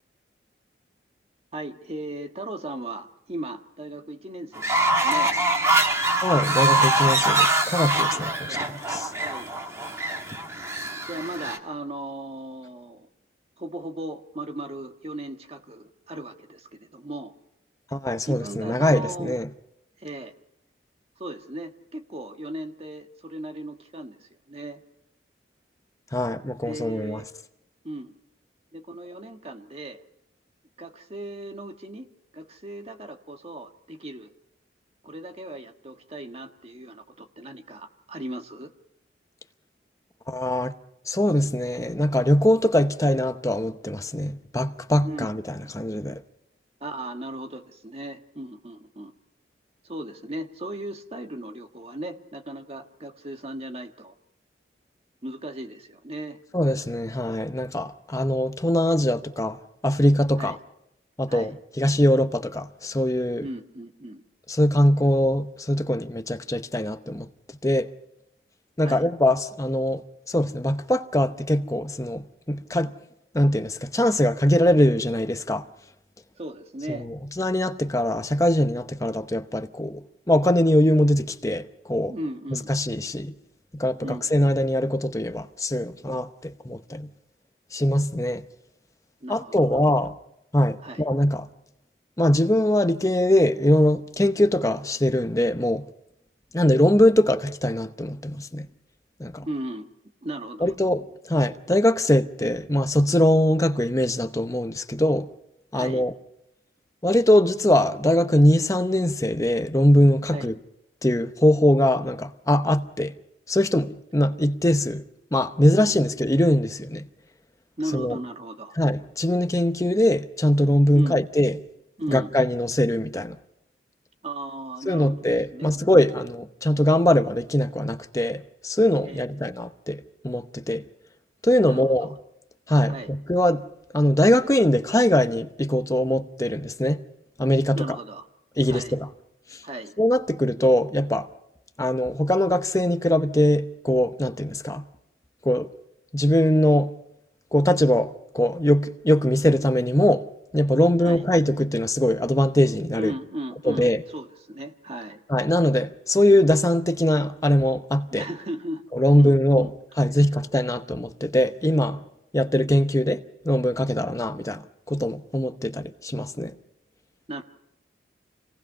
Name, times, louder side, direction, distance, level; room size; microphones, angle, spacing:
voice 1, 1.5-5.3 8.1-8.6 9.2-9.5 11.1-13.1 13.6-17.3 18.2-19.4 20.0-20.3 21.2-24.8 26.6-27.3 27.8-28.1 28.7-30.0 30.8-32.1 32.3-34.3 35.0-38.7 45.0-45.7 46.8-49.1 49.8-54.1 55.2-56.4 60.4-60.6 61.3-61.6 63.4-64.2 68.8-69.1 76.4-77.1 82.1-82.7 84.0-84.3 89.2-89.8 90.8-91.1 99.4-99.9 100.2-100.7 105.7-106.1 110.3-110.5 117.8-118.8 120.9-121.2 122.0-122.3 124.2-125.7 129.0-129.3 131.6-132.1 132.9-133.1 137.7-138.3 138.7-139.0 139.6-139.9 151.0-151.3 153.0-155.2 158.1-158.8 159.1-159.7 167.3-167.4, right 1 dB, 35° right, 1.5 m, -36 dB
Fowl, 4.6-11.6, right 2 dB, 15° right, 1.6 m, -23 dB
voice 2, 6.2-8.3 8.7-9.1 17.9-19.5 26.1-27.2 40.3-40.7 41.1-45.4 45.7-46.2 56.5-59.6 59.8-60.6 61.2-63.5 64.5-67.3 67.6-67.9 68.8-72.9 73.3-75.7 76.9-82.1 82.7-83.3 83.7-87.1 87.7-88.4 89.3-90.1 90.5-91.5 92.2-95.9 96.5-98.7 99.2-99.5 100.6-105.3 105.7-106.1 107.0-110.5 111.0-113.1 113.5-115.0 115.3-117.1 117.9-118.2 118.8-121.6 122.1-123.4 124.9-130.8 131.4-132.1 132.7-133.7 133.9-137.0 137.4-137.9 138.6-139.1 140.0-141.3 141.8-144.9 145.4-145.7 146.1-147.0 147.5-150.3 150.5-153.1 153.6-154.0 155.3-158.2 158.9-159.7 160.0-162.0 162.3-166.5, left 1 dB, 20° left, 0.8 m, -22 dB
27.0 x 18.5 x 5.6 m
head